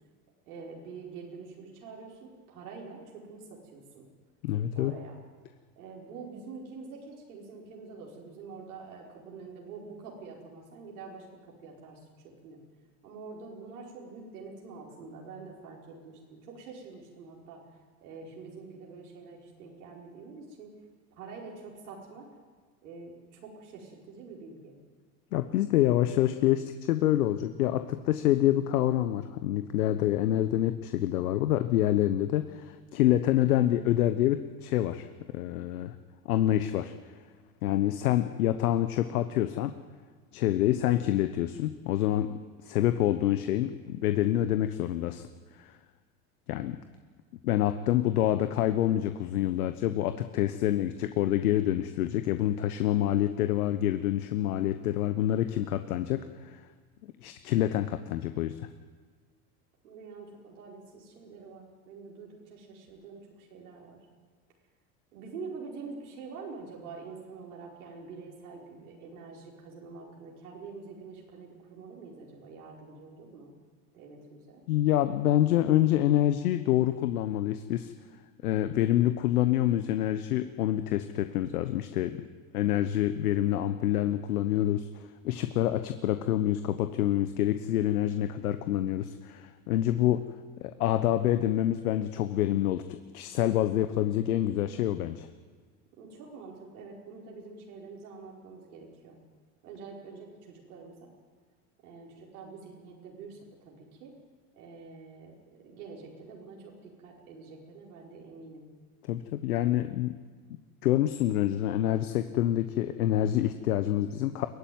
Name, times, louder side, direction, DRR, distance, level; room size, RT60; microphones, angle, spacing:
voice 1, 0.4-4.0 4.7-5.2 5.8-12.6 13.0-20.7 21.2-22.3 22.8-24.7 59.8-64.0 65.1-73.5 73.9-74.6 96.0-99.2 99.6-101.1 101.8-104.1 104.5-108.6, right 4 dB, 80° right, -2 dB, 5.1 m, -46 dB
voice 2, 4.4-4.9 25.3-35.1 35.3-35.9 36.2-36.9 37.6-39.7 40.3-45.3 45.6-45.8 46.5-46.8 47.4-56.6 57.2-58.6 74.7-77.9 78.4-82.2 82.5-90.2 90.6-95.3 109.0-110.1 110.8-114.5, left 13 dB, 80° left, 10 dB, 1.2 m, -27 dB
22.5 x 14.5 x 9.5 m, 1.6 s
hypercardioid pair, 80°, 44 cm